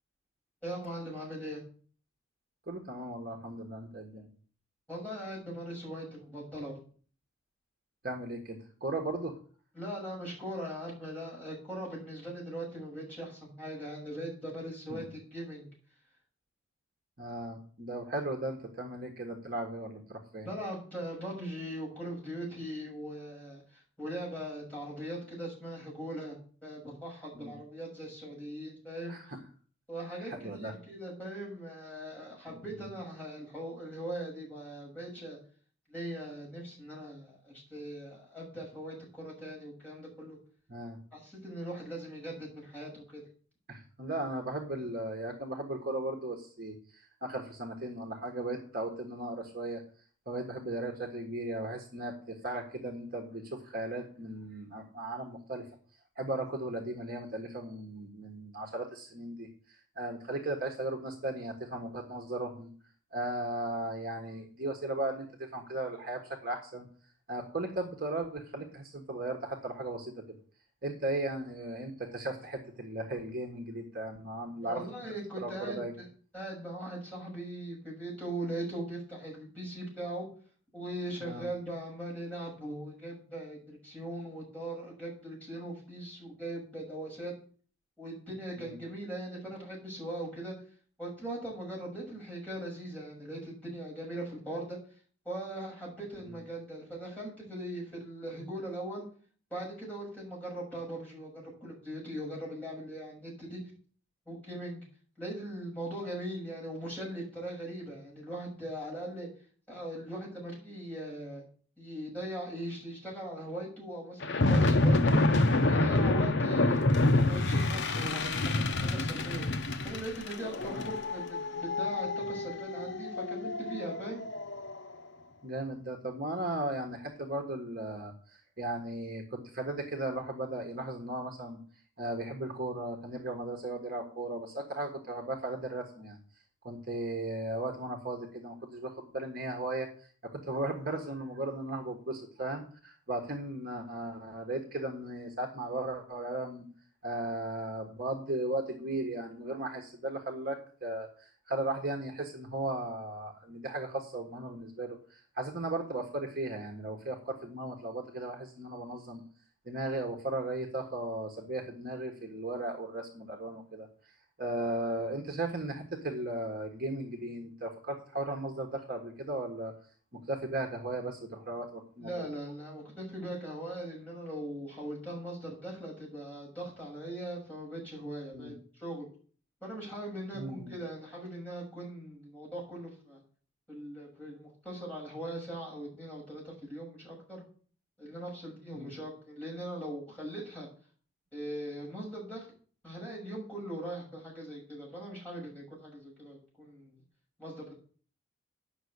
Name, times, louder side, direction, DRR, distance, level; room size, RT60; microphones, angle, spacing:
voice 1, 0.6-1.6 4.9-6.8 9.7-15.7 20.4-29.2 29.9-35.4 35.9-40.4 41.1-43.2 74.6-76.1 76.3-80.3 80.7-87.3 88.0-90.5 91.0-94.8 95.3-99.1 99.5-103.6 104.3-104.8 105.2-109.3 109.7-111.4 111.8-115.2 115.7-116.9 117.1-118.4 118.9-119.4 119.8-124.2 172.0-179.1 179.6-183.2 183.7-187.4 188.0-190.7 191.3-192.5 192.8-197.0 197.4-197.7, right 1 dB, 5° left, -5 dB, 6.9 m, -40 dB
voice 2, 2.7-4.3 8.0-9.3 14.9-15.1 17.2-20.5 27.3-27.6 29.1-29.4 30.2-30.7 32.5-32.9 40.7-41.0 43.7-49.8 50.3-55.6 56.2-62.7 63.1-66.9 67.3-70.1 70.8-75.0 75.4-75.9 81.2-81.4 88.6-88.8 120.7-120.9 125.4-131.6 132.0-136.2 136.6-140.1 140.3-146.7 147.0-159.2 159.6-163.9 164.4-169.7 170.1-172.3 178.3-178.5 180.3-180.7 188.8-188.9, right 1 dB, 45° right, 2 dB, 1.5 m, -36 dB
Halloween Werewolf Intro, 114.2-124.8, left 2 dB, 55° left, 0.8 m, -28 dB
9.2 x 6.4 x 8.0 m, 0.43 s
head